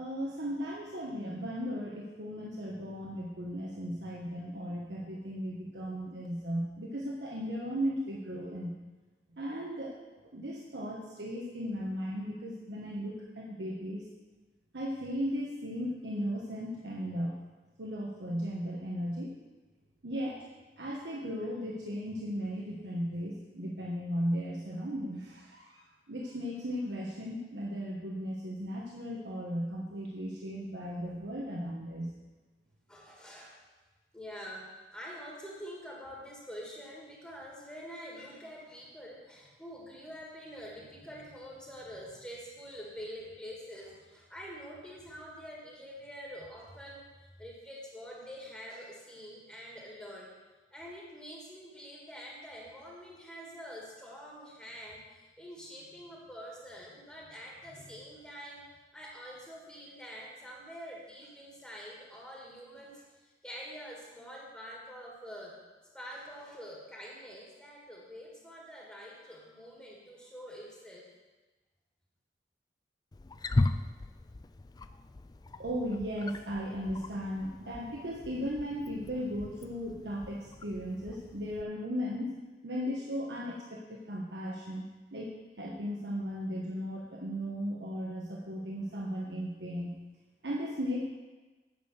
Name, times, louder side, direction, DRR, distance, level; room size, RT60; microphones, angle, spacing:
voice 1, 0.0-8.7 9.3-10.0 10.3-14.1 14.7-17.4 17.8-19.3 20.0-20.4 20.8-25.7 26.1-32.1 75.6-82.4 82.6-84.8 85.1-85.3 85.6-90.0 90.4-91.0, equal, 80° right, -3 dB, 1.3 m, -36 dB
voice 2, 32.9-33.6 34.1-50.3 50.7-65.6 65.9-71.1, equal, 5° left, -3 dB, 1.7 m, -46 dB
Wild animals, 73.1-81.6, left 2 dB, 25° left, 0.3 m, -37 dB
9.1 x 6.5 x 6.5 m, 1.2 s
head